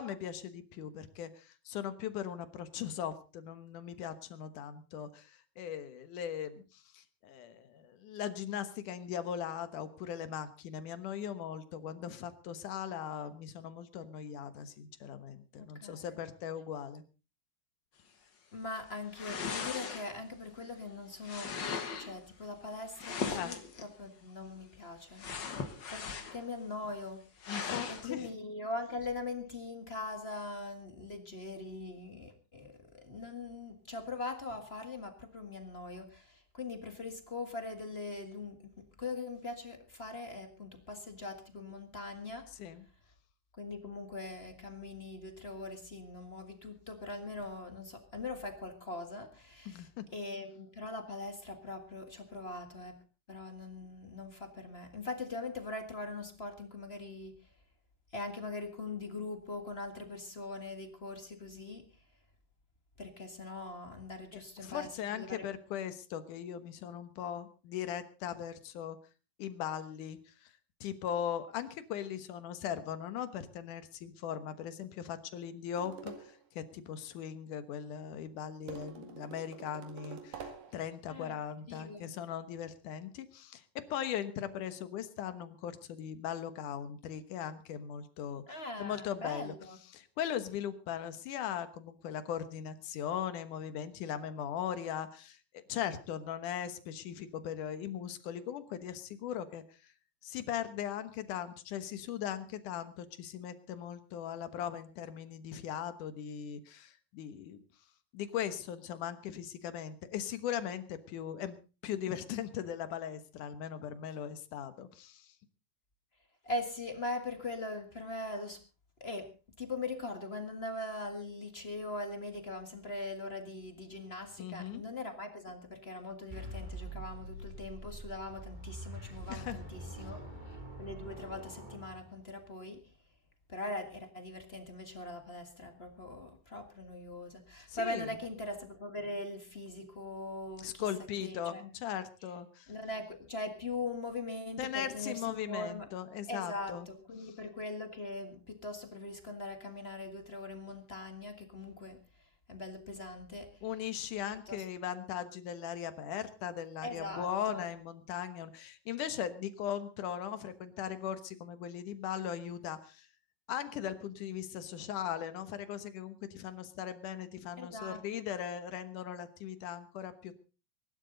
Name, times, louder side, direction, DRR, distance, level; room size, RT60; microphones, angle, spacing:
voice 1, 0.0-17.0 23.3-23.5 27.5-28.3 42.6-42.8 49.7-50.1 64.3-69.0 69.4-70.5 70.8-89.6 89.9-99.6 100.2-107.6 108.1-111.6 111.8-115.3 124.4-124.8 129.3-129.6 130.0-130.1 137.7-138.2 140.6-142.7 144.6-146.9 147.2-147.3 153.6-163.1 163.5-170.4, left 9 dB, 70° left, 11 dB, 2.7 m, -39 dB
voice 2, 18.5-21.5 22.0-27.2 27.9-42.4 43.6-49.8 50.1-53.0 53.3-57.3 58.1-61.8 63.0-65.4 81.1-81.3 81.7-82.1 88.5-89.8 116.4-118.6 119.0-119.3 119.6-130.2 130.8-132.8 133.5-140.9 141.2-141.6 142.7-145.9 146.3-152.0 152.5-153.5 154.5-154.6 156.8-157.6 167.6-168.2, left 2 dB, 30° left, 6 dB, 1.1 m, -41 dB
sound 1, 19.1-20.3 21.2-22.1 22.9-23.9 25.2-26.5 26.8-26.9 27.4-28.1, left 6 dB, 45° left, 1.6 m, -38 dB
sound 2, 75.7-76.4 78.7-80.8, right 6 dB, 75° right, 3.5 m, -47 dB
sound 3, 126.3-132.5, right 1 dB, 15° right, 2.4 m, -45 dB
23.0 x 12.0 x 3.9 m, 0.33 s
omnidirectional pair, 3.8 m